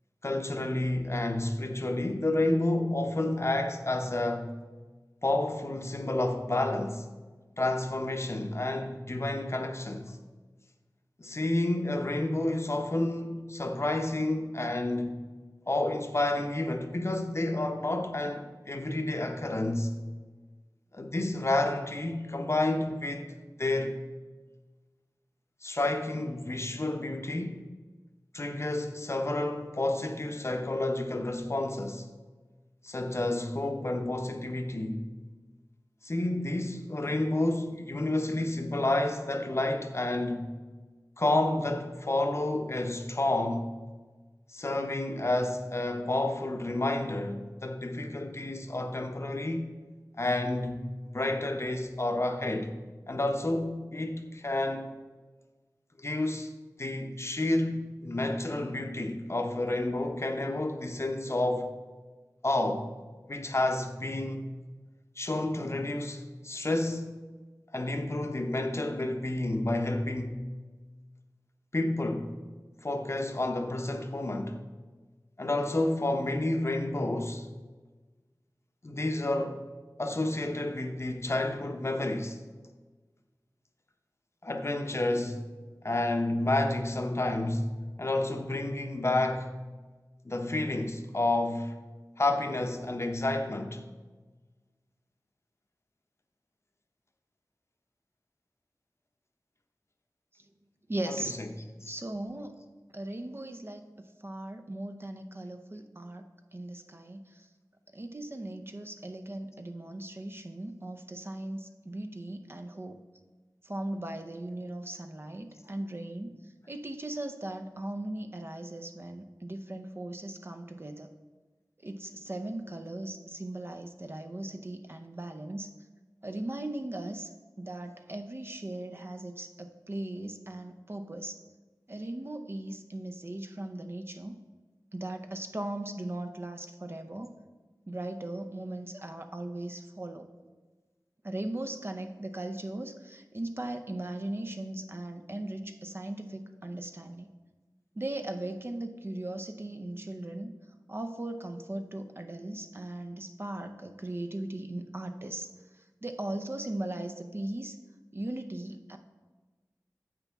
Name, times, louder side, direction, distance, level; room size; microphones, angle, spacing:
voice 1, 0.2-4.5 5.2-7.1 7.6-10.2 11.2-15.2 15.7-19.9 20.9-23.3 23.6-24.0 25.6-27.6 28.3-32.1 32.8-35.0 36.0-40.6 41.2-43.7 44.5-49.7 50.1-50.8 51.1-52.7 53.1-54.9 56.0-56.5 56.8-61.7 62.4-62.9 63.3-64.5 65.2-67.2 67.7-70.5 71.7-72.3 72.8-74.6 75.4-77.5 78.8-79.6 80.0-82.4 84.4-85.5 85.8-89.6 90.2-91.8 92.2-93.8 101.0-101.9, left 2 dB, 40° left, 0.8 m, -30 dB
voice 2, 100.9-101.3 101.9-102.5 102.9-103.9 104.2-106.2 106.5-107.5 107.9-113.0 113.6-116.4 116.7-121.1 121.8-125.7 126.2-127.3 127.6-131.4 131.9-134.4 134.9-137.3 137.9-140.3 141.2-147.3 148.0-150.5 150.9-155.5 155.8-157.8 158.1-159.0, right 1 dB, 35° right, 0.6 m, -38 dB
9.8 x 7.0 x 3.5 m
wide cardioid pair, 65°, 7 cm